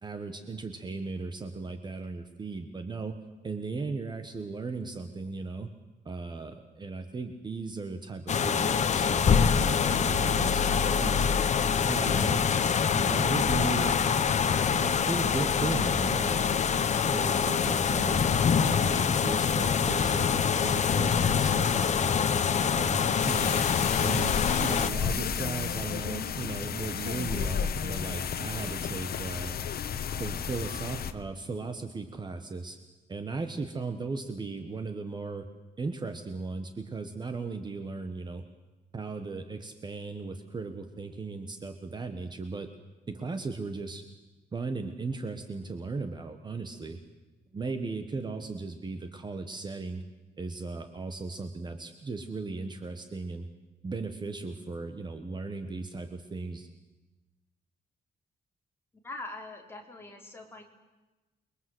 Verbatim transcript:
average entertainment or something like that on your feed. But no, in the end, you're actually learning something, you know. Uh, and I think these are the type of things that actually pretty good thing, man. Philosoph- uh, philosophy classes, and I actually found those to be one of the more interesting ones because not only do you learn, you know, how to expand with critical thinking and stuff of that nature, but the classes were just fun and interesting to learn about. Honestly, maybe it could also just be the college setting is uh, also something that's just really interesting and beneficial for you know learning these type of things. Yeah, uh, definitely, and it's so funny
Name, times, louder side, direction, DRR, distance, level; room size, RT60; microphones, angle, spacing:
voice 1, 0.0-3.2 3.4-5.7 6.0-10.6 11.0-11.4 11.8-12.4 12.9-14.0 14.7-16.4 17.1-18.2 18.6-22.2 22.6-23.6 24.0-29.5 30.2-32.8 33.1-35.5 35.8-38.4 38.9-42.7 43.1-44.0 44.5-47.0 47.5-50.0 50.4-53.5 53.8-56.7, right 3 dB, 25° right, 7 dB, 1.5 m, -36 dB
sound 1, 8.3-24.9, left 7 dB, 45° left, 1.2 m, -25 dB
sound 2, 23.2-31.1, left 7 dB, 65° left, 1.4 m, -32 dB
voice 2, 59.0-60.6, left 2 dB, 15° left, 1 dB, 3.7 m, -42 dB
29.0 x 22.5 x 8.0 m, 1.1 s
wide cardioid pair, 170°, 17 cm